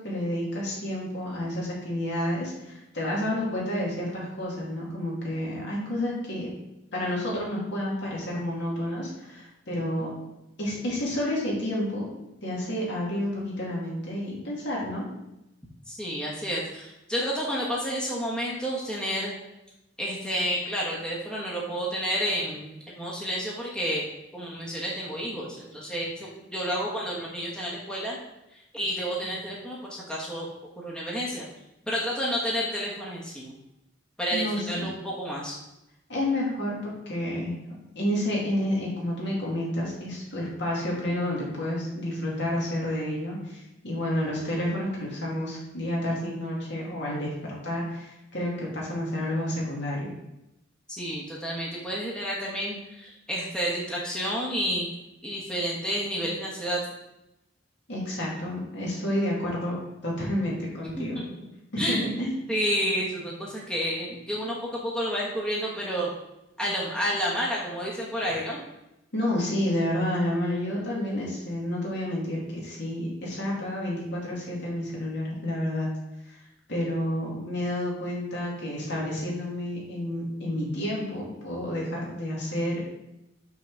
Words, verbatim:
que le dedicas tiempo a esas actividades, te vas dando cuenta de ciertas cosas, ¿no? Como que hay cosas que para nosotros nos pueden parecer monótonas, pero es ese solo ese tiempo te hace abrir un poquito la mente y pensar, ¿no? Sí, así es. Yo trato cuando pasen esos momentos tener, este, claro, el teléfono no lo puedo tener en, en modo silencio porque, como mencioné, tengo hijos. Entonces, yo, yo lo hago cuando los niños están en la escuela y debo tener el teléfono por si acaso ocurre una emergencia. Pero trato de no tener teléfono encima para No, disfrutarlo sí. un poco más. Es mejor porque en ese, en e- en- como tú me comentas, es tu espacio pleno donde puedes disfrutar hacer de ello. Y bueno, los teléfonos que usamos día, tarde y noche o al despertar, creo que pasan a ser algo secundario. Sí, totalmente. Y puede generar también este, distracción y, y diferentes niveles de ansiedad. Exacto, estoy de acuerdo totalmente contigo. Sí, son cosas que, que uno poco a poco lo va descubriendo, pero a la, a la mala, como dicen por ahí, ¿no? No, sí, de verdad, la mano. Yo también, este, no te voy a mentir que sí, estaba pegada veinticuatro siete a mi celular, la verdad. Pero me he dado cuenta que estableciéndome en, en mi tiempo puedo dejar de hacer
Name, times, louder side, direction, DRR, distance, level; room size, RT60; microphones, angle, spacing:
voice 1, 0.0-6.5 6.9-10.2 10.6-12.1 12.4-15.1 34.3-34.9 36.1-37.6 38.0-47.3 47.6-50.1 57.9-59.8 60.0-61.2 61.7-62.3 69.1-75.9 76.3-76.4 76.7-82.8, left 1 dB, 60° left, -4 dB, 2.4 m, -30 dB
voice 2, 9.7-10.1 15.9-19.3 20.0-24.0 24.3-28.2 28.5-30.5 30.8-31.5 31.9-33.5 34.2-35.6 50.9-54.9 55.2-56.8 61.0-61.2 61.8-62.1 62.5-66.1 66.6-68.6, equal, 5° left, -5 dB, 1.3 m, -30 dB
6.0 x 4.0 x 6.3 m, 0.90 s
head